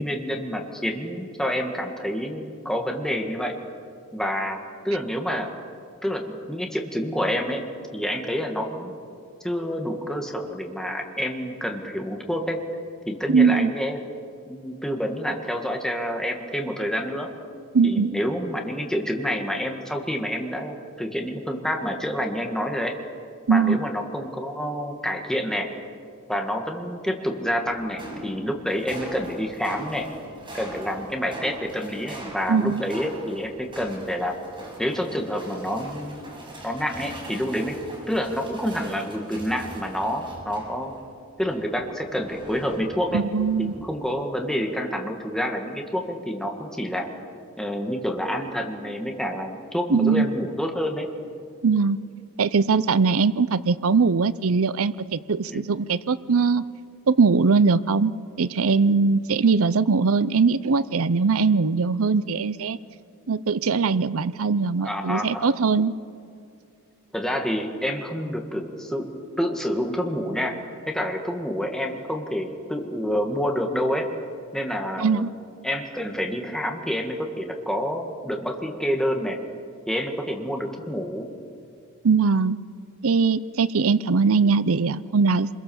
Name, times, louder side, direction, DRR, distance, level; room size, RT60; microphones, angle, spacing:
voice 1, 0.0-3.6 4.1-4.6 4.8-5.5 6.0-7.6 7.9-8.9 9.4-12.6 13.1-14.0 14.5-17.3 17.8-23.0 23.5-25.7 26.3-30.1 30.5-34.4 34.8-36.2 36.6-37.8 38.1-40.9 41.4-43.2 43.6-47.1 47.6-51.1 55.5-55.6 64.8-65.5 67.1-70.6 70.9-74.1 74.5-75.3 75.6-79.4 79.9-81.3, equal, 5° left, 2 dB, 1.8 m, -28 dB
voice 2, 13.3-13.7 17.7-18.1 23.5-23.8 32.5-32.8 43.1-43.8 49.9-50.3 51.6-52.0 52.4-56.6 57.1-58.1 58.4-62.8 63.3-65.9 75.0-75.3 82.0-82.6 83.0-85.5, right 5 dB, 65° right, 16 dB, 0.6 m, -21 dB
sound 1, 27.7-41.0 41.4-44.1, right 1 dB, 25° right, 6.3 m, -41 dB
29.0 x 22.5 x 7.1 m, 2.3 s
head